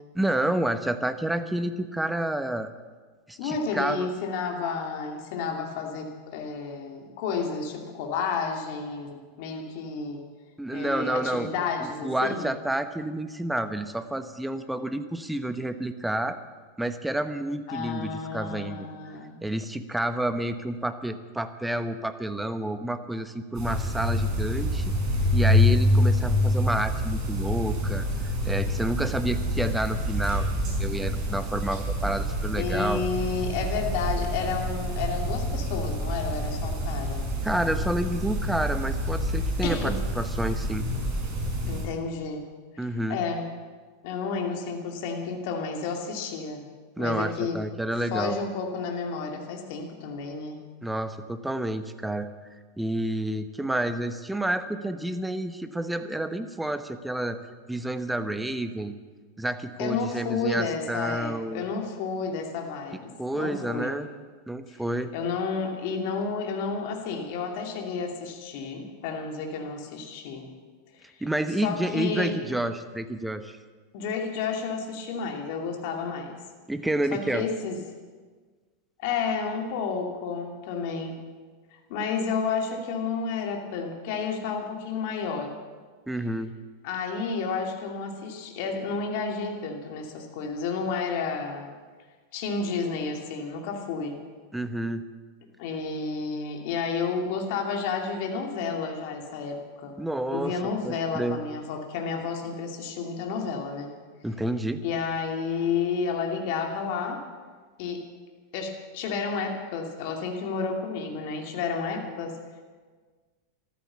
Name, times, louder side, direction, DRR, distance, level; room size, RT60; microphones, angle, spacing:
voice 1, 0.1-2.7 3.3-4.1 10.6-11.5 11.8-16.4 16.8-18.8 19.4-24.8 25.3-30.5 30.8-33.0 37.4-40.9 42.8-43.2 47.0-48.4 50.8-52.3 52.8-57.4 57.7-58.9 59.4-61.6 63.1-64.1 64.5-65.1 71.2-73.6 76.7-77.5 86.1-86.5 94.5-95.0 100.0-100.6 100.8-101.4 104.2-104.8, right 1 dB, 5° right, 10 dB, 1.0 m, -29 dB
voice 2, 3.4-10.2 10.7-12.5 17.7-19.4 32.6-37.2 39.6-40.0 41.7-42.4 42.7-43.5 44.0-46.6 47.0-47.6 48.1-50.6 59.8-64.0 64.7-64.8 65.1-70.5 71.6-72.3 73.9-76.4 77.1-77.8 79.0-81.2 81.9-85.5 86.8-91.7 92.3-94.2 95.6-100.0 100.3-103.9 104.8-107.2 107.8-108.0 108.5-112.4, left 5 dB, 55° left, 2 dB, 2.6 m, -31 dB
sound 1, 23.6-41.8, left 1 dB, 40° right, 5.3 m, -27 dB
14.0 x 13.5 x 7.0 m, 1.4 s
hypercardioid pair, 90°, 0 cm